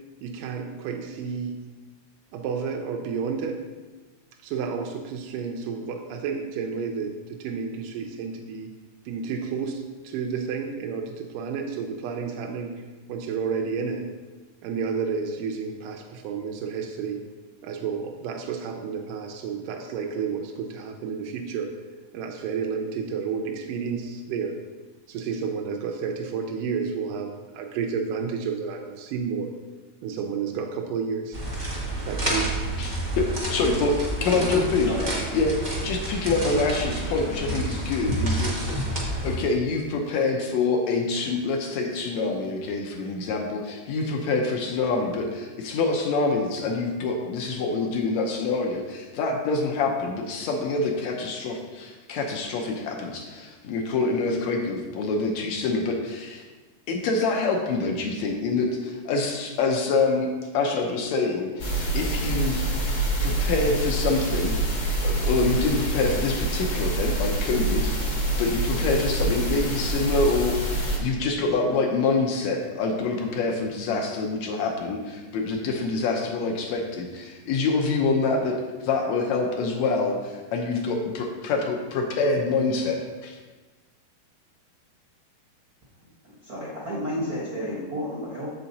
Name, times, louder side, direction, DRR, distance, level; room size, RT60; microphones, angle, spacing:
voice 1, 0.2-1.5 2.3-3.6 4.4-8.7 9.1-12.8 13.1-14.1 14.6-17.2 17.6-21.7 22.1-24.6 25.1-29.5 30.0-31.4 32.1-32.5, right 6 dB, 80° right, 3 dB, 2.1 m, -31 dB
sound 1, 31.3-39.4, right 1 dB, 30° right, 0.8 m, -29 dB
voice 2, 32.8-35.0 35.3-39.0 39.2-56.4 56.9-60.3 60.5-78.6 78.8-83.4, left 3 dB, 75° left, 1 dB, 1.7 m, -26 dB
sound 2, 61.6-71.0, right 2 dB, 45° left, 1.3 m, -26 dB
voice 3, 86.2-88.5, equal, 55° right, -6 dB, 1.0 m, -32 dB
7.5 x 5.7 x 4.0 m, 1.3 s
omnidirectional pair, 3.8 m